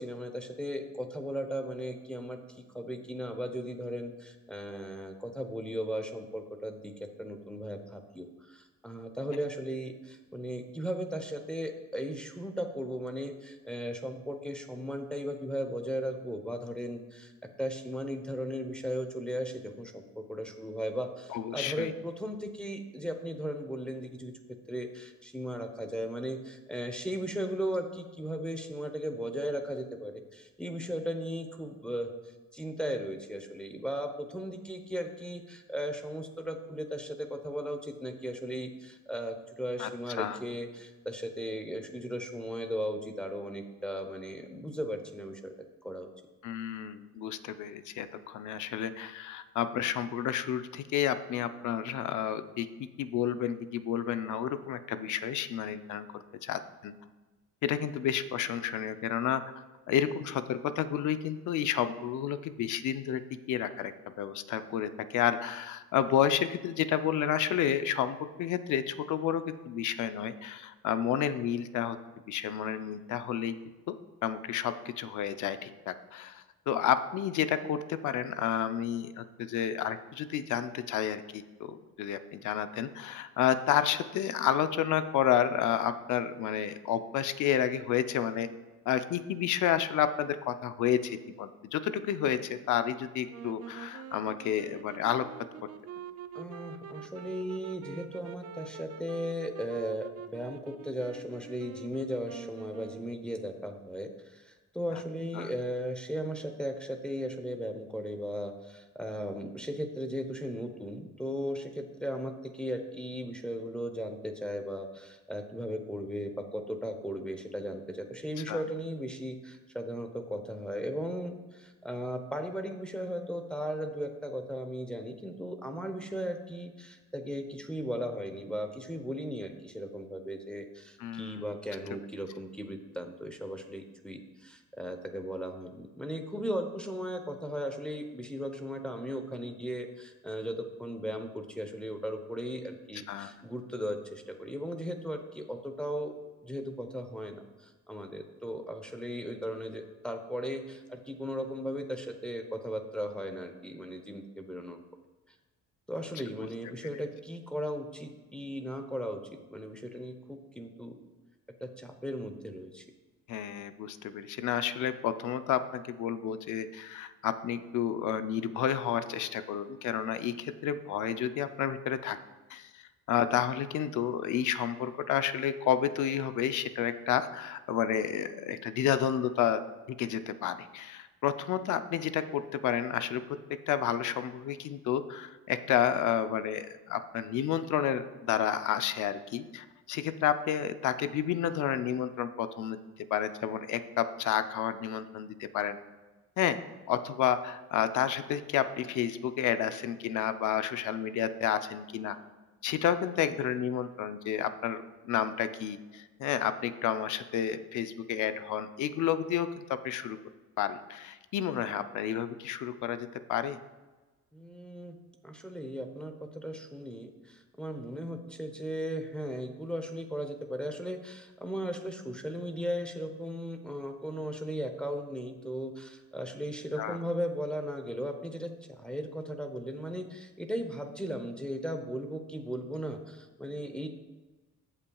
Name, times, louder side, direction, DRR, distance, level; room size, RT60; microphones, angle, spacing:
voice 1, 0.0-6.9 7.2-17.3 17.6-24.3 24.7-32.1 32.5-45.5 45.8-46.1 96.3-146.1 146.4-154.8 155.9-159.2 159.5-161.0 161.6-162.8 214.3-233.9, equal, 5° left, 5 dB, 0.8 m, -37 dB
voice 2, 21.3-21.9 39.8-39.9 40.2-40.4 46.4-52.7 53.0-56.9 57.6-59.4 59.9-63.2 63.5-72.0 72.3-73.5 73.9-74.0 74.2-88.5 88.9-95.2 105.3-105.5 118.5-118.6 131.0-131.5 143.1-143.3 163.3-172.2 172.5-172.8 173.1-179.6 179.9-183.4 183.7-192.8 193.1-195.8 196.4-196.6 196.9-202.2 202.6-210.2 210.6-213.6 226.8-227.0, left 10 dB, 75° left, 11 dB, 0.6 m, -30 dB
sound 1, 93.3-103.3, right 8 dB, 55° right, 0.5 m, -46 dB
15.0 x 5.7 x 2.3 m, 1.2 s
cardioid pair, 90°, 30 cm